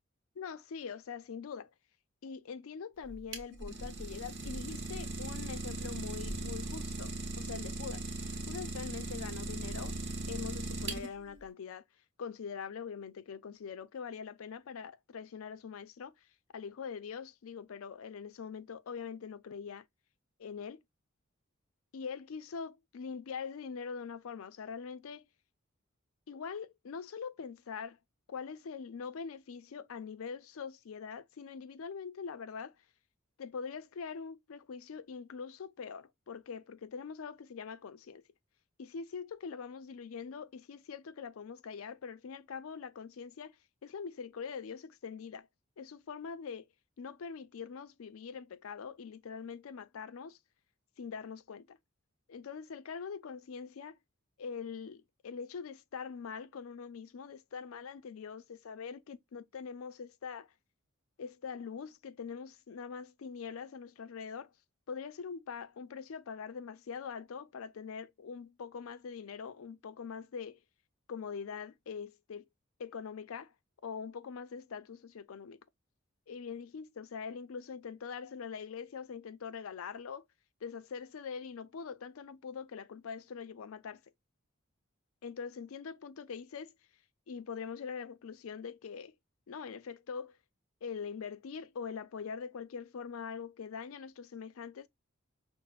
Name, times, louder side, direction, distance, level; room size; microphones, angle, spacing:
voice 1, 0.4-1.7 2.2-8.1 8.5-9.9 10.3-11.8 12.2-16.1 16.5-19.9 20.4-20.8 21.9-25.3 26.3-28.0 28.3-32.7 33.4-38.2 38.8-43.6 43.8-45.5 45.8-46.7 47.0-50.4 51.0-51.8 52.3-54.0 54.4-60.5 61.2-64.5 64.9-70.6 71.1-72.4 72.8-73.5 73.8-75.6 76.3-80.2 80.6-84.0 85.2-86.7 87.3-89.1 89.5-90.4 90.8-94.9, left 6 dB, 80° left, 0.4 m, -43 dB
Idling, 3.0-11.4, right 2 dB, 55° right, 0.9 m, -39 dB
5.8 x 2.1 x 2.3 m
head